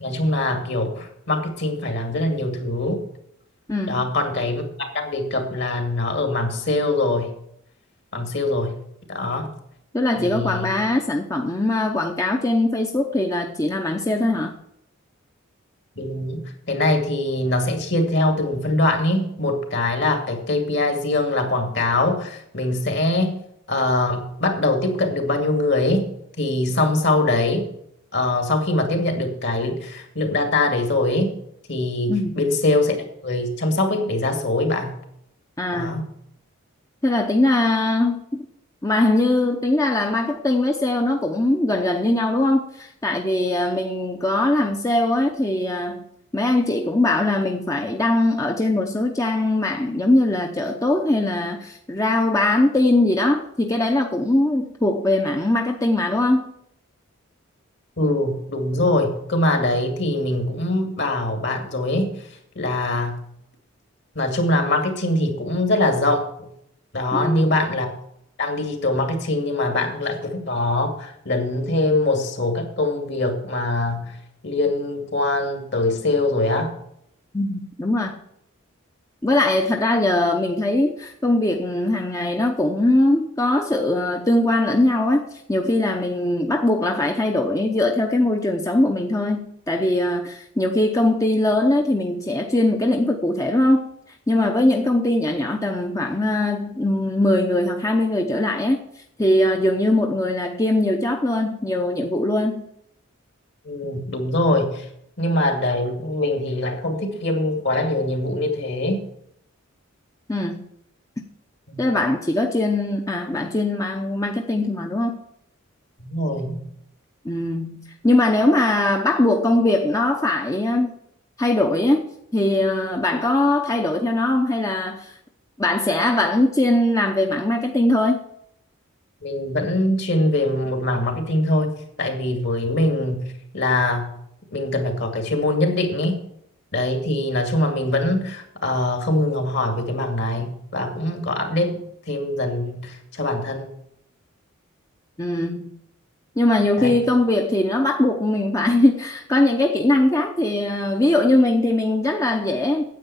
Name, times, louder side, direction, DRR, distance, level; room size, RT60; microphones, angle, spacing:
voice 1, 0.0-3.1 3.9-7.3 8.1-8.8 9.1-9.5 10.1-10.8 16.0-23.4 23.7-26.1 26.4-27.7 28.1-31.3 31.7-34.9 35.7-36.1 58.0-62.1 62.6-63.2 64.2-66.3 66.9-67.9 68.4-74.2 74.4-76.7 103.6-104.9 105.2-109.0 111.7-111.8 116.0-116.7 129.2-134.1 134.5-136.2 136.7-141.8 142.1-143.7 146.8-147.0, left 2 dB, 55° left, 5 dB, 2.3 m, -23 dB
voice 2, 3.7-4.0 9.9-14.5 32.1-32.4 35.6-36.0 37.0-38.4 38.8-46.0 46.3-56.5 67.1-67.5 77.3-78.2 79.2-93.9 94.3-98.8 99.2-102.7 110.3-110.6 111.8-115.2 117.2-121.0 121.4-122.1 122.3-125.2 125.6-128.2 145.2-145.7 146.4-152.8, left 1 dB, 15° left, 3 dB, 0.7 m, -21 dB
9.5 x 8.2 x 7.0 m, 0.74 s
head